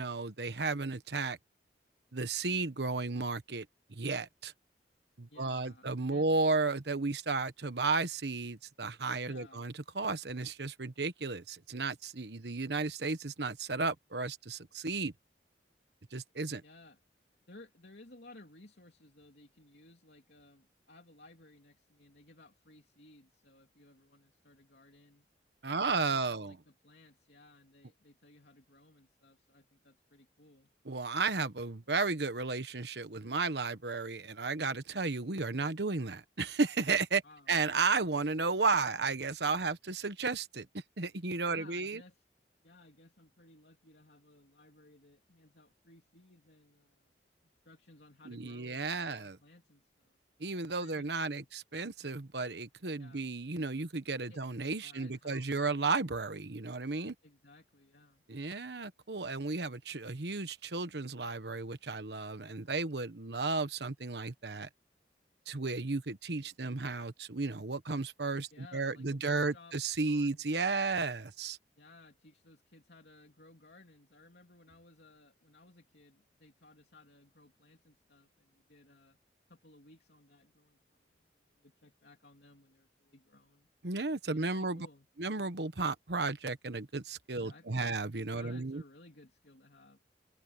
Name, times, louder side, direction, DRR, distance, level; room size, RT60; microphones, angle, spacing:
voice 1, 0.0-1.4 2.1-4.5 5.2-15.1 16.1-16.6 25.6-26.6 30.8-37.2 37.5-42.0 48.3-49.4 50.4-57.1 58.3-64.7 65.5-71.6 83.8-84.9 85.2-88.8, right 3 dB, 70° right, 1.2 m, -33 dB
voice 2, 5.2-6.3 9.3-9.7 16.6-17.0 17.5-25.3 25.7-30.7 37.2-37.6 41.5-42.2 42.6-47.1 47.6-50.2 50.8-51.5 53.0-53.3 54.3-54.4 54.8-55.6 57.2-58.2 68.5-69.7 70.1-70.5 71.7-79.2 79.5-83.7 84.3-85.1 87.3-87.9 88.3-90.0, left 2 dB, 70° left, 3.2 m, -59 dB
open air
head